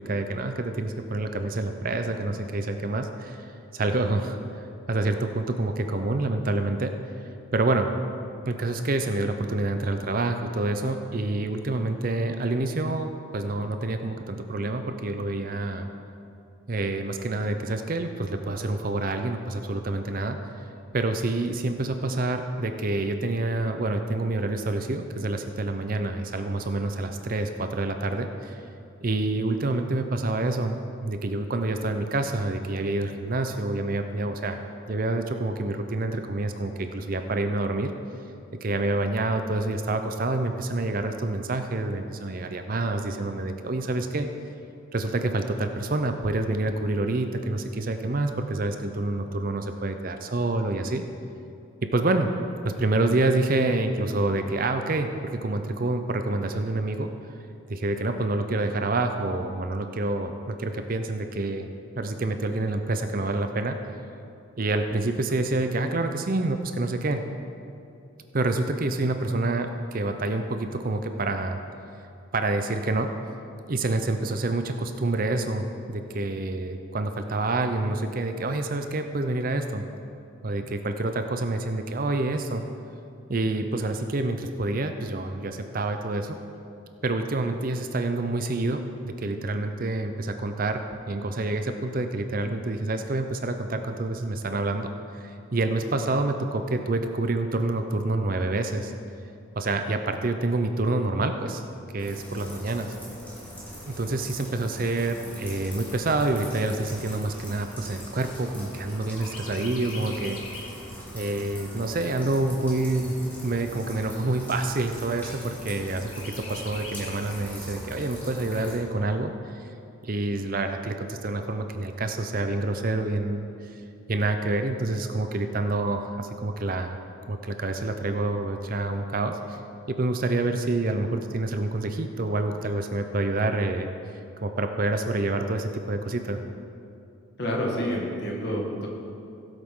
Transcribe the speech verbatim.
de que no, es que te tienes que poner la camisa en la empresa, que no sé qué y sé qué más. Es algo hasta cierto punto como que común, lamentablemente. Pero bueno, el caso es que se me dio la oportunidad de entrar al trabajo y todo eso. Y últimamente, al inicio, pues no, no tenía como que tanto problema porque yo lo veía eh, más que nada de que, ¿sabes qué? Pues le puedo hacer un favor a alguien, no pasa absolutamente nada. Pero sí, sí empezó a pasar de que yo tenía, bueno, tengo mi horario establecido, que es de las siete de la mañana, y salgo más o menos a las tres cuatro de la tarde. Y últimamente me pasaba eso, de que yo cuando ya estaba en mi casa, de que ya había ido al gimnasio, ya me había, ya, o sea, ya había hecho como que mi rutina, entre comillas, como que incluso ya para irme a dormir, de que ya me había bañado, todo eso, ya estaba acostado y me empiezan a llegar estos mensajes, me empiezan a llegar llamadas diciéndome de que, oye, ¿sabes qué? Resulta que faltó tal persona, podrías venir a cubrir ahorita, que no sé qué, sabe qué más, porque sabes que el turno nocturno no se puede quedar solo y así. Y pues bueno, los primeros días dije incluso de que, ah, ok, porque como entré como por recomendación de un amigo, dije de que no, pues no lo quiero dejar abajo, o no lo quiero, no quiero que piensen de que ahora sí que metió a alguien en la empresa que no vale la pena. Y al principio se decía de que, ah, claro que sí, no, pues que no sé qué. Pero resulta que yo soy una persona que batalla un poquito como que para, para decir que no. Y se les empezó a hacer mucha costumbre eso, de que cuando faltaba alguien, no sé qué, de que, oye, ¿sabes qué? Puedes venir a esto. O de que cualquier otra cosa me decían de que, oye, esto. Y pues ahora sí que mientras podía, pues yo, yo aceptaba y todo eso. Pero últimamente ya se está viendo muy seguido, de que literalmente empecé a contar, y en cosa llegué a ese punto de que literalmente dije, ¿sabes qué? Voy a empezar a contar cuántas veces me están hablando. Y el mes pasado me tocó que tuve que cubrir un turno nocturno nueve veces. O sea, y aparte yo tengo mi turno normal, pues, que es por las mañanas. Entonces sí se empezó a hacer eh, muy pesado y ahorita ya lo estoy sintiendo más que nada pues en el cuerpo, como que ando bien estresadillo, como que, eh, no sé, ando muy, me, como que me enojo muy fácil todo eso porque hace poquito pasó de que mi hermana me dice de que, oye, ¿me puedes ayudar con algo? Y la verdad que le contesté de una forma que en el caso sea bien grosero, bien, bien nada que ver, entonces es como que ahorita ando así como que la, como que la cabeza la traigo hecha un caos. Y pues me gustaría ver si a lo mejor tú tienes algún consejito o algo que tal vez que me pueda ayudar eh, como para poder sobrellevar todo ese tipo de cositas. Claro, sí, entiendo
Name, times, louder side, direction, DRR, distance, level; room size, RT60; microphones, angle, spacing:
voice 1, 0.0-4.4 4.9-6.9 7.5-7.9 8.5-15.9 16.7-20.4 20.9-28.6 29.0-34.6 34.9-37.9 38.6-44.3 44.9-51.1 51.8-52.3 52.6-57.1 57.7-61.7 62.0-63.8 64.6-67.2 68.3-71.6 72.3-73.1 73.7-79.8 80.4-82.6 83.3-86.4 87.0-94.9 95.1-98.9 99.6-101.6 101.9-102.9 103.9-110.4 111.1-113.2 113.4-119.7 120.0-123.7 124.1-127.0 127.3-129.6 129.9-133.9 134.4-136.4, right 2 dB, 40° right, 7 dB, 0.6 m, -27 dB
sound 1, 102.0-118.7, equal, 10° left, 2.2 m, -41 dB
Chirp tweet, 105.0-108.8 109.2-110.8 111.3-111.4 111.7-112.7 113.3-113.4 113.7-113.8 114.3-114.8 116.1-117.1, left 3 dB, 80° left, 1.8 m, -43 dB
voice 2, 137.4-138.9, equal, 50° left, -1 dB, 1.9 m, -28 dB
16.0 x 8.0 x 3.7 m, 2.5 s
head